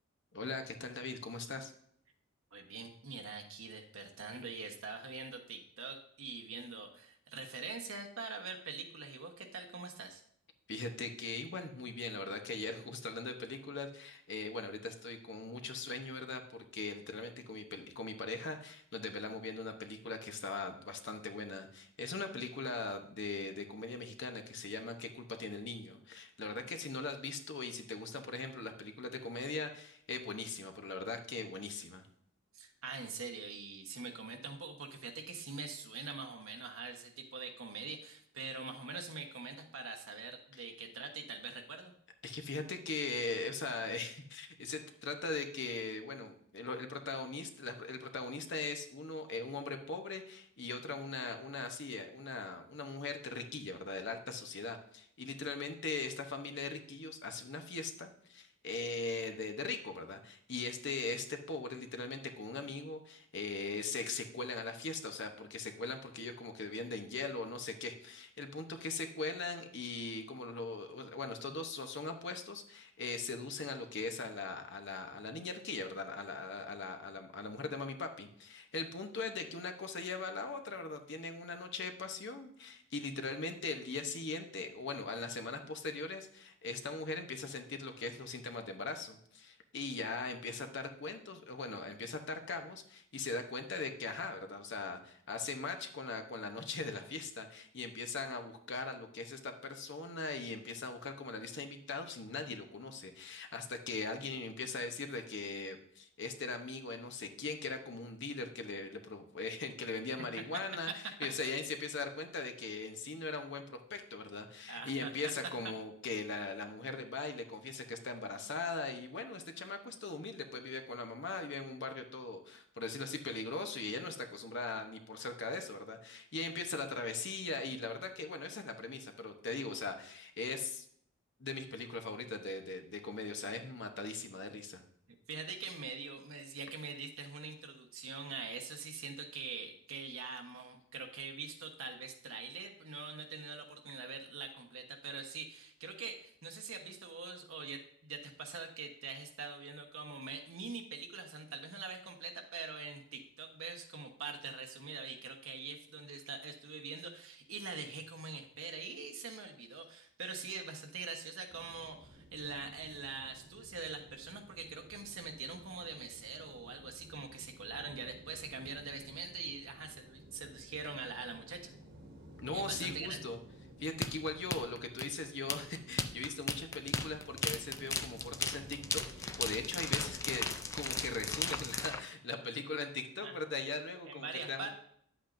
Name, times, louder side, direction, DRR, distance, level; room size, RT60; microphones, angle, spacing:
voice 1, 0.3-1.7 10.7-32.1 40.5-40.7 42.2-110.9 111.2-130.9 131.4-134.8 172.4-173.4 173.8-184.7, left 3 dB, 60° left, 7 dB, 0.9 m, -40 dB
voice 2, 2.5-10.2 32.5-41.9 110.9-111.0 111.4-111.5 114.7-115.3 135.3-171.7 172.5-173.2 183.2-183.4 184.0-184.7, right 4 dB, 85° right, 3 dB, 1.2 m, -44 dB
sound 1, 161.5-180.5, equal, 55° right, 1.3 m, -56 dB
sound 2, 174.0-182.0, left 3 dB, 15° left, 0.4 m, -36 dB
10.0 x 8.0 x 2.6 m, 0.65 s
head